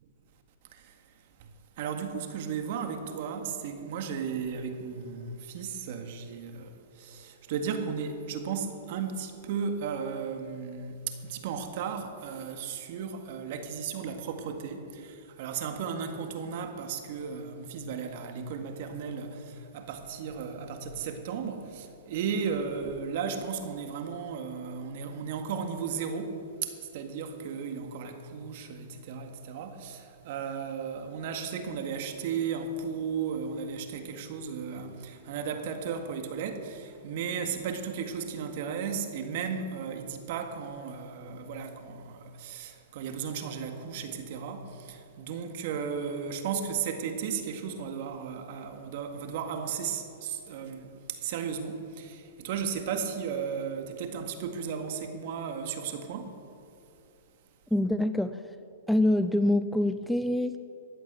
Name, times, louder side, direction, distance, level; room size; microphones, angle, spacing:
voice 1, 1.8-56.3, right 6 dB, 55° right, 1.8 m, -35 dB
voice 2, 57.7-58.4 58.9-60.6, left 1 dB, ahead, 0.4 m, -25 dB
14.5 x 9.6 x 8.3 m
hypercardioid pair, 140°, 0 cm